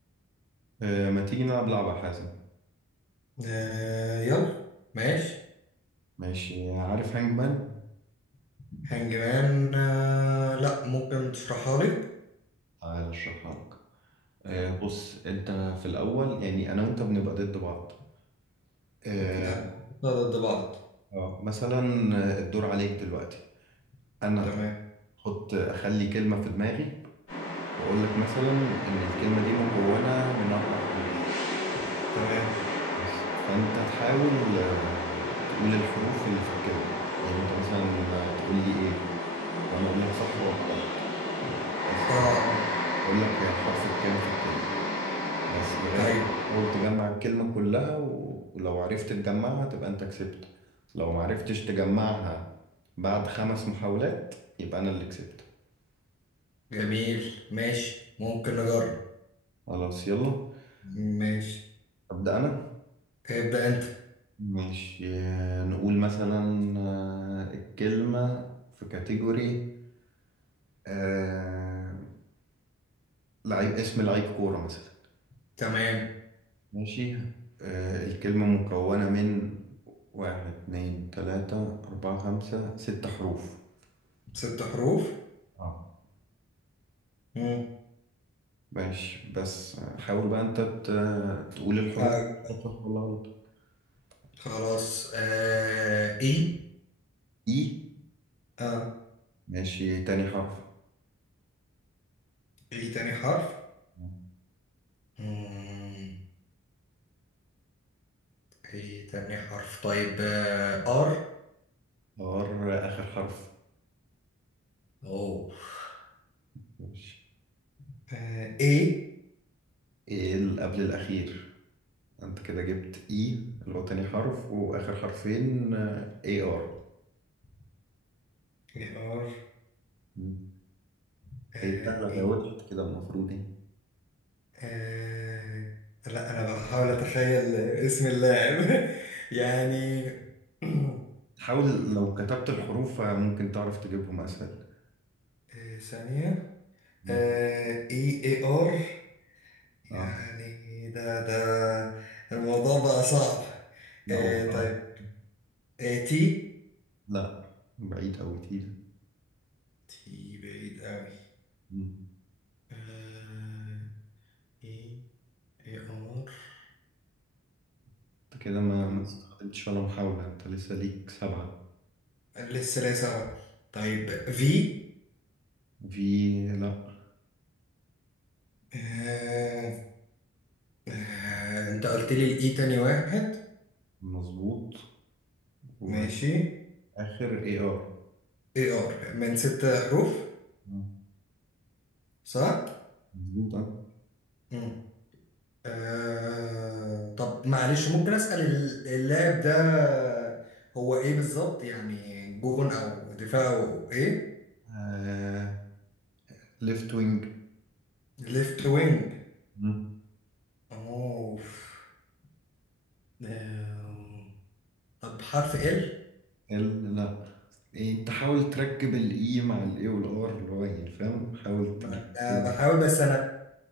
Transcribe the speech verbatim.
آه، ما تيجي نلعب لعبة حازم. آه يلا ماشي. ماشي، عارف هانج مان؟ هانج مان، آه لا، ممكن تشرحها لي. تعال اشرحها لك. آه، بص انت في الاول، يعني انا وانت بنبقى ضد بعض. اه. لا، ضد بعض. آه، مثلا آه، الدور عليك دلوقتي. انا تمام. احط اخلي كلمة في دماغي، واقول لك مثلا ان الكلمة دي مكونة من اربع حروف. تمام. بس فانت تحاول آه، تقول الحروف اللي في الكلمة. يعني انت مثلا تقول لي ايه، وانا اقول لك صح ولا غلط. بس اه اه. اقول لك هي الحرف الكام في الكلمة، بس لغاية ما ايوه. تحاول تجمع الكلمة كلها، و- ولو عرفت تجمعها تبقى انت كسبت. لو ما عرفتش تجمعها بعد خمس محاولات يبقى انا اللي كسبت. جميل، ماشي، ممكن نجرب. خلاص يلا. ماشي. أبدأ أنا. ابدأ انت. ماشي، آه، نقول مثلا آه، الكلمة في كاتيجوري آه، لعيب، اسم لعيب كورة مثلا. تمام. ماشي. آه، الكلمة مكونة من واحد اتنين تلاتة أربعة خمسة ست حروف. ست حروف. اه. مم. ماشي، بس حاول بقى انت ت- تقول الحروف آه. صح ولا غلط. خلاص، آه اي. اي. اه. ماشي، تاني حرف. اي تاني حرف. مم. اي تاني حرف، طيب، آه ار. ار اخر حرف. اوه. ماشي. آه ايه. ايه اللي قبل الاخير؟ انت كده جبت اي اللي هو تاني حرف، واخر حرفين اي ار. اي ار. هي آه سهلة، هي ايه. وضحت كده المفروض يعني. آه لا، انا بحاول اتخيل اسم اللاعب يعني. حاول لو كتبت الحروف ممكن تعرف تجيبهم اسهل. آه ثانية. آه اي اي ار. اه. يعني ده ده الموضوع بقى صعب. لا هو آه طيب. صعب. آه تي. لا، بعيد اوي كتير. تي بعيد قوي. آه اي اي ار. انت كده ما ما استخدمتش ولا محاولة، انت لسه ليك سبعة. لسه ليه سبعة. طيب في. في. لا. آه آه انت قلت لي الاي تاني واحد. مظبوط. ماشي. واخر اي ار. اي ار من ست حروف. صح؟ مظبوط اه. مم. آه... طب معلش، ممكن اسأل ال- اللاعب ده هو ايه بالظبط؟ يعني جون او دفاع او ايه؟ آه، ليفت وينج. ليفت وينج. اوف. آه... طب حرف ال. ال. لا. إيه، انت حاول تركب الاي مع الاي والار اللي هو يعني فاهم، حاول تجيب انا كده. بحاول بس انا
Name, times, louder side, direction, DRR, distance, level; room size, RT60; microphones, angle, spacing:
voice 1, 0.8-2.3 6.2-7.7 12.8-13.6 14.4-17.8 19.0-19.7 21.1-23.4 24.2-24.6 25.2-27.0 27.8-31.3 33.0-39.0 39.7-40.9 41.9-42.3 43.0-44.7 45.5-50.4 50.9-52.4 53.0-54.2 54.6-55.2 59.7-60.5 62.1-62.7 64.4-68.5 68.8-69.6 70.8-72.1 73.4-74.9 76.7-77.3 77.6-79.6 80.1-83.6 85.6-85.8 88.7-92.2 92.6-93.2 97.5-97.7 99.5-100.6 104.0-104.1 112.2-113.4 116.8-117.1 120.1-121.5 122.2-126.7 130.2-130.4 131.6-133.4 141.4-144.5 147.0-147.2 149.9-150.1 154.1-154.6 157.1-157.3 157.8-158.7 161.7-161.9 168.4-171.5 175.8-176.8 184.0-184.8 185.6-186.1 187.0-187.8 190.7-190.8 193.1-193.7 204.7-205.5 206.3-207.3 209.6-209.8 216.5-217.3 217.7-222.0 222.3-222.5, right 2 dB, 45° right, 3 dB, 0.3 m, -30 dB
voice 2, 3.4-4.5 4.9-5.3 8.8-12.0 19.4-19.6 20.0-20.6 24.4-24.7 32.1-32.5 42.1-42.6 46.0-46.2 56.7-57.9 58.2-58.9 60.8-61.6 63.2-63.9 75.6-76.0 84.3-85.1 87.3-87.6 92.0-92.2 94.4-96.5 98.6-98.9 102.7-103.5 105.2-106.1 108.6-111.2 115.0-116.0 118.1-118.9 128.7-129.4 131.5-132.2 134.6-135.7 136.0-140.1 140.6-141.0 145.5-146.4 147.1-149.0 149.9-154.7 155.8-156.3 160.1-161.1 162.7-163.9 164.6-165.0 165.7-166.6 168.8-169.0 172.4-173.3 173.7-174.7 178.7-179.7 180.9-183.3 185.9-186.4 188.5-190.2 192.3-192.5 194.5-194.7 195.6-200.3 200.7-204.1 208.2-209.1 210.7-211.8 213.2-214.3 215.0-215.9 221.8-223.2, left 1 dB, 30° left, 1 dB, 0.4 m, -28 dB
sound 1, 27.3-46.9, left 1 dB, 55° left, 1.1 m, -31 dB
3.7 x 2.4 x 2.3 m, 0.78 s
head